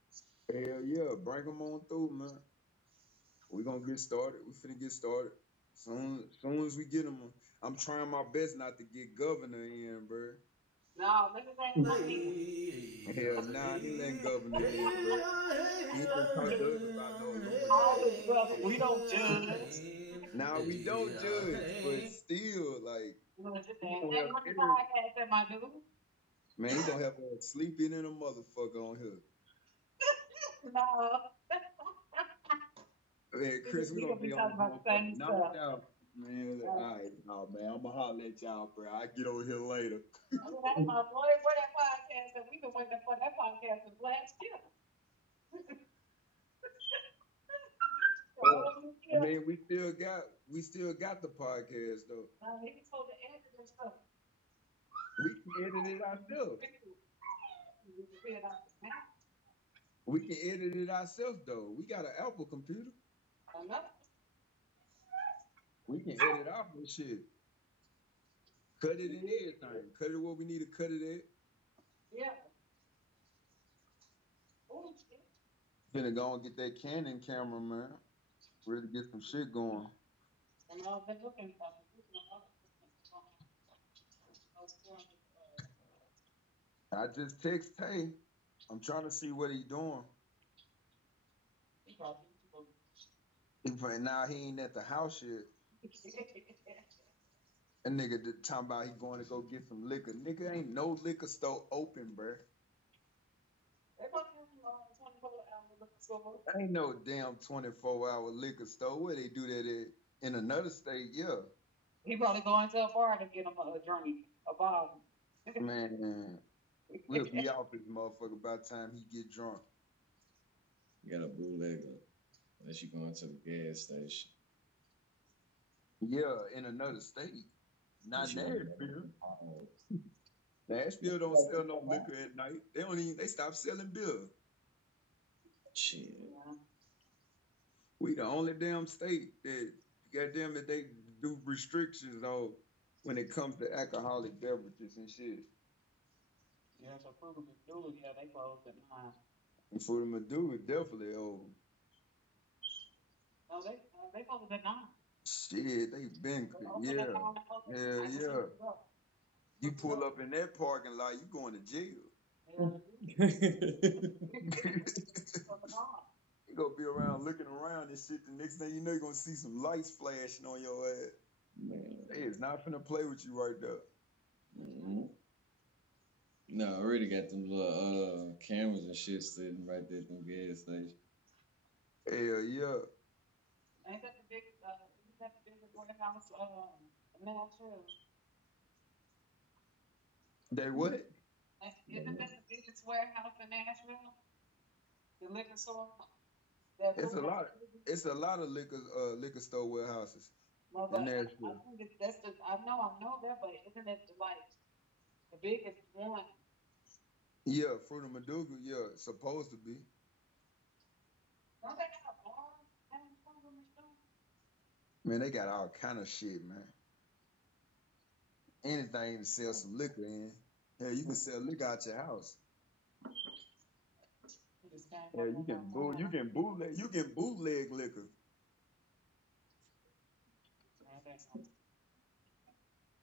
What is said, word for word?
Hell yeah, bring them on through, man. We gonna get started. We finna get started. Soon, soon as we get them, I'm trying my best not to get governor in, bro. No, niggas ain't gonna be. Hell nah, he ain't governor in, bro. He can talk to us about no. We don't judge. Now nah, we don't judge, but still, like. Man, he gonna have us sleeping in a motherfucker on here. No. Man, Chris, we gonna be on about the same stuff. Out. Man, like, all right, no, man, I'm gonna holler at y'all, bro. I get over here later. That's my boy. Where that podcast that we been waiting for that podcast was last year. uh, I mean, we still got we still got the podcast though. Uh, he told to edit and stuff. We can edit it ourselves. We can edit it ourselves though. We got an Apple computer. I know. We can edit out this shit. Cut it in everything. Cut it where we need to cut it at. Yeah. Oh, shit. Finna go and get that Canon camera, man. Ready to get some shit going. And I've been looking for it. I just text Tay. I'm trying to see what he doing. He probably now he ain't at the house yet. A nigga talking about he going to go get some liquor. Nigga, ain't no liquor store open, bruh. Ain't no damn twenty-four hour liquor store. Where they do that at? In another state, yeah. He probably going to a bar to get him a drink, a bottle. Man, we'll be off this motherfucker by the time he get drunk. You got a bootlegger. Unless you going to the gas station. Yeah, in another state. Not Nashville. Nashville don't sell no liquor at night. They don't even, they stop selling beer. Shit. We the only damn state that, goddamn it, they do restrictions on when it comes to alcoholic beverages and shit. Yeah, so Fruit of Medulla, yeah, they closed at nine. And Fruit of Medulla definitely old. No, they uh, they closed at nine. Shit, they been yeah, yeah, yeah. You pull up in that parking lot, you going to jail. You gonna be around looking around and shit. The next thing you know, you're gonna see some lights flashing on your head. Man, they is not finna play with you right there. Mm-hmm. No, I already got them little uh, cameras and shit sitting right there at them gas stations. Hell yeah. Ain't that the big, uh, isn't that the biggest warehouse um, in Nashville? They what? Isn't that the biggest warehouse in Nashville? The liquor store? It's a lot. Of, it's a lot of liquor uh, liquor store warehouses no, in Nashville. I think it's, that's the. I know, I know that, but isn't it the, like the biggest one? Yeah, Fruit of Medulla. Yeah, it's supposed to be. Don't they got a bar? Man, they got all kind of shit, man. Anything to sell some liquor in. Hell, you can sell liquor out your house. Yeah, you can boot, you can bootleg, you can bootleg liquor.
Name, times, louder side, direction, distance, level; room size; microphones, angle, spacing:
voice 1, 0.5-2.4 3.5-5.3 5.8-7.3 7.6-10.4 13.0-15.2 15.9-17.9 18.5-18.6 20.3-23.1 23.8-24.7 26.6-29.2 33.3-34.8 35.1-35.8 36.1-40.7 46.8-46.9 48.4-48.6 49.1-52.3 55.2-56.6 60.1-62.9 65.9-67.2 68.8-71.2 75.9-78.0 78.7-79.9 85.6-85.7 86.9-88.1 88.7-90.1 93.6-95.5 97.8-102.4 106.5-109.9 110.2-111.5 115.6-116.4 117.1-119.6 126.0-127.4 128.0-129.1 129.9-130.0 130.7-134.3 138.0-139.8 140.1-142.5 143.0-145.4 149.7-151.5 155.3-157.3 157.7-158.5 159.6-162.1 164.5-165.8 166.5-171.2 172.1-173.8 182.1-182.9 190.5-191.0 197.0-197.5 197.9-200.3 200.9-201.6 207.5-209.8 215.0-216.7 218.6-220.4 220.8-222.3 225.1-228.1, left 2 dB, 30° left, 0.9 m, -40 dB
voice 2, 11.0-12.5 14.8-14.9 15.7-16.2 16.5-16.6 17.7-19.7 20.1-20.3 23.4-25.8 30.0-31.2 31.5-32.8 33.7-35.5 36.6-36.8 40.5-44.6 45.5-45.6 46.9-47.1 47.5-47.7 48.5-48.7 49.1-49.3 52.4-53.4 53.8-53.9 57.9-58.6 58.8-59.0 63.5-63.9 69.3-69.4 72.1-72.4 74.7-74.9 80.7-81.7 82.1-82.4 83.1-83.2 84.6-85.0 91.9-92.1 92.5-92.6 93.0-93.1 95.9-96.2 96.7-96.8 104.0-105.7 106.1-106.4 112.0-114.1 114.5-114.9 116.9-117.0 117.3-117.5 136.3-136.5 146.8-148.6 148.9-149.1 152.6-152.9 153.5-154.9 156.5-157.6 158.0-158.1 158.6-158.7 159.9-160.0 162.5-162.8 164.6-164.7 165.7-166.0 172.1-172.2 174.5-175.0 183.8-184.9 185.2-185.3 185.8-186.9 187.2-187.8 191.6-194.1 195.2-195.9 196.8-197.1 200.7-201.1 201.4-204.4 205.4-206.3 211.6-212.6 212.9-213.1 213.4-213.9 219.5-219.6 223.1-223.4 224.7-225.2 225.5-226.0 230.9-231.2, right 3 dB, 30° right, 2.2 m, -38 dB
Faux Native American Chant, 11.8-22.1, right 1 dB, 55° right, 3.6 m, -38 dB
voice 3, 47.8-48.8 54.9-55.9 57.2-57.7 58.5-58.6 58.9-59.1 65.1-65.4 66.2-66.4 121.0-122.0 122.6-124.2 128.2-128.9 129.2-129.7 131.0-131.5 131.9-132.1 135.7-136.3 162.6-162.7 163.0-164.1 164.4-164.5 167.0-167.2 171.6-172.2 174.5-175.1 176.5-180.9 190.7-190.9 191.9-192.3 221.0-221.2 223.0-223.1 224.7-224.8 231.3-231.4, right 3 dB, 75° right, 1.3 m, -36 dB
22.5 x 9.5 x 2.4 m
head